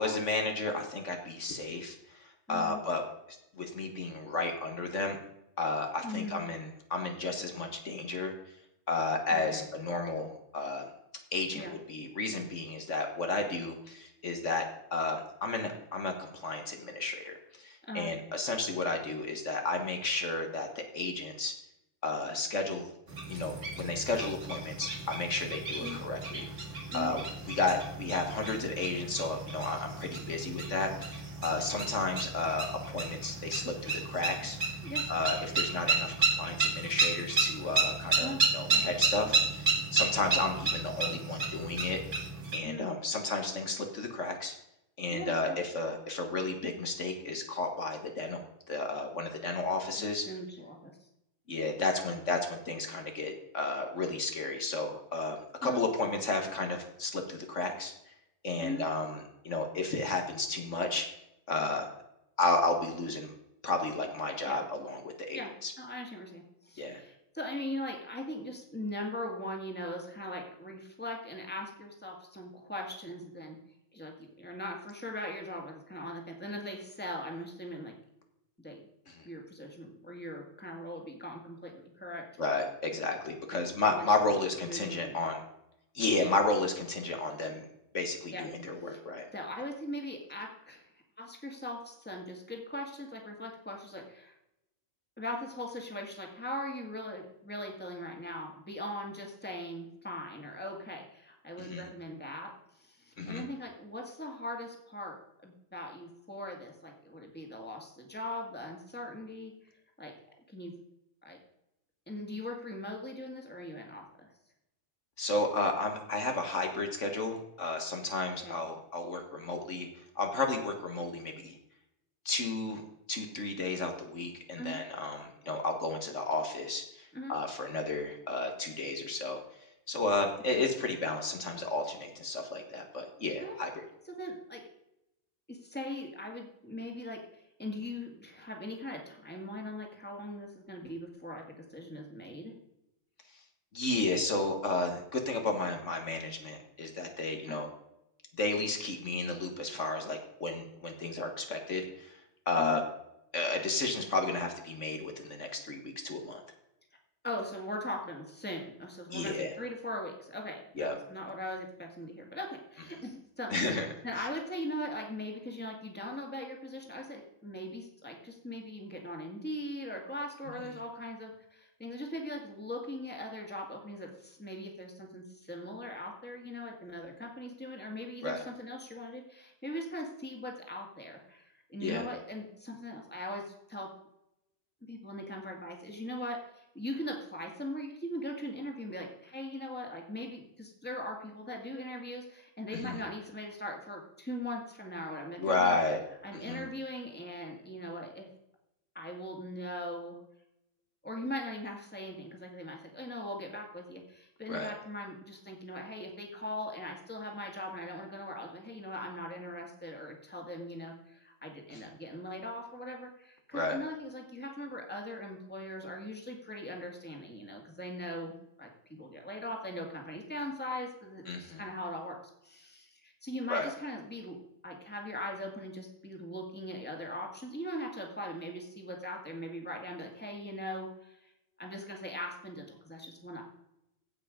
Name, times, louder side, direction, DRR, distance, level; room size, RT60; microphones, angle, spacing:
voice 1, 0.0-3.0 3.3-5.2 5.6-8.3 8.9-10.9 11.3-14.6 14.9-21.5 22.0-22.9 23.3-26.5 26.9-34.6 35.1-39.7 39.9-42.0 42.5-44.5 45.0-48.4 48.7-50.3 51.5-58.1 58.4-61.1 61.5-61.9 62.4-63.3 63.6-65.0 65.3-65.7 66.8-67.0 79.1-79.3 82.4-85.4 85.9-87.6 87.9-89.2 101.6-101.9 103.2-103.4 115.2-119.9 120.1-121.5 122.2-122.8 123.1-129.4 129.9-133.7 143.7-147.7 148.3-152.2 152.5-152.8 153.3-156.4 159.1-159.5 160.7-160.9 163.5-163.9 178.2-178.4 181.8-182.0 192.7-193.0 195.4-196.0 196.3-196.6 204.5-204.7 211.7-211.8 213.5-213.8 221.3-221.6 223.5-223.7, left 3 dB, 65° left, 4 dB, 1.8 m, -33 dB
voice 2, 2.5-2.8 6.0-6.4 9.3-9.7 11.5-11.7 17.9-18.1 25.8-26.0 26.9-27.2 34.8-35.1 38.2-38.4 38.7-38.8 42.6-42.9 45.1-45.6 50.3-51.1 55.6-55.8 58.6-58.9 64.5-64.6 65.3-73.6 73.9-77.9 78.6-78.8 79.2-82.3 83.5-83.6 83.9-84.3 84.7-85.2 86.2-86.3 88.3-88.4 88.8-89.0 89.3-94.3 95.2-109.5 110.0-110.1 110.5-110.7 111.2-111.4 112.1-114.3 118.4-118.6 124.6-124.8 127.1-127.3 130.5-130.6 133.4-133.6 134.1-134.6 135.5-142.5 147.5-147.6 152.6-152.8 157.2-163.5 164.0-183.9 184.9-195.8 196.2-198.3 199.0-200.2 201.0-224.4 224.6-231.3 231.6-233.4, left 1 dB, 5° left, 2 dB, 2.0 m, -40 dB
sound 1, 23.1-42.6, right 3 dB, 65° right, 2.4 m, -32 dB
16.0 x 5.7 x 5.1 m, 0.82 s
omnidirectional pair, 1.4 m